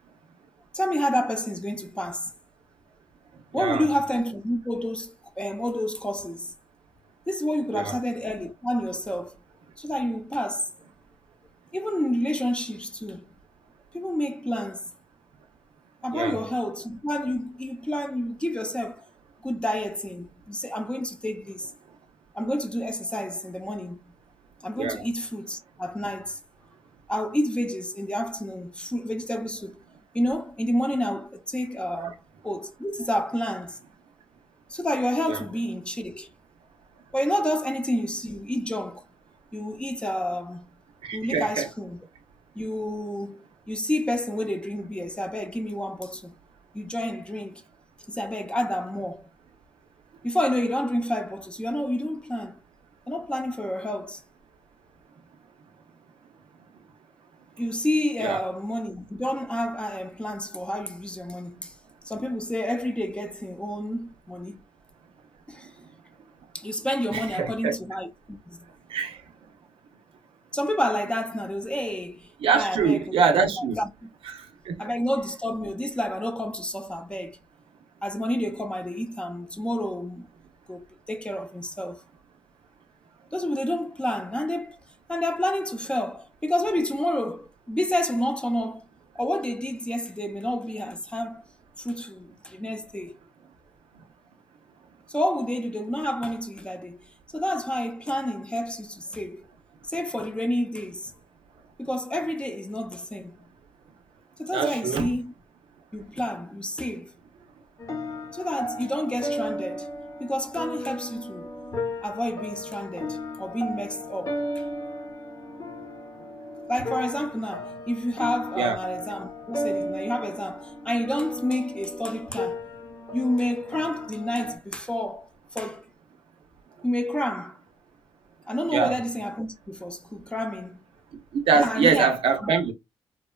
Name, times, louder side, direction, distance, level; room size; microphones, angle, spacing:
voice 1, 0.7-2.3 3.5-6.5 7.3-9.4 9.8-10.7 11.7-13.3 13.9-14.8 16.0-19.0 19.4-21.7 22.3-24.1 24.6-26.4 27.1-29.8 30.1-32.2 32.4-33.8 34.7-36.3 37.1-39.0 39.5-40.7 41.1-42.0 42.6-46.3 46.7-47.6 48.1-49.3 50.2-52.6 53.1-54.2 57.6-61.7 62.0-64.6 65.5-65.7 66.5-68.7 70.5-73.9 74.8-77.4 78.0-80.3 80.7-82.0 83.3-84.8 85.1-88.9 89.1-91.5 91.8-93.2 95.1-99.4 99.8-101.1 101.8-103.4 104.4-105.3 105.9-107.2 108.3-109.9 110.2-111.5 112.0-114.6 116.7-122.6 123.1-125.9 126.8-127.6 128.5-130.8 131.5-132.5, equal, 10° left, 0.6 m, -29 dB
voice 2, 3.5-3.9 7.7-7.9 16.1-16.4 24.8-25.1 32.0-32.1 35.3-35.4 41.0-41.7 58.2-58.4 67.1-67.7 68.9-69.2 72.4-73.8 74.3-74.8 104.5-105.2 118.6-118.8 128.7-129.0 131.3-132.7, right 5 dB, 70° right, 0.5 m, -24 dB
sound 1, 107.8-124.6, left 1 dB, 35° left, 0.9 m, -35 dB
2.9 x 2.1 x 2.2 m
cardioid pair, 70°, 9 cm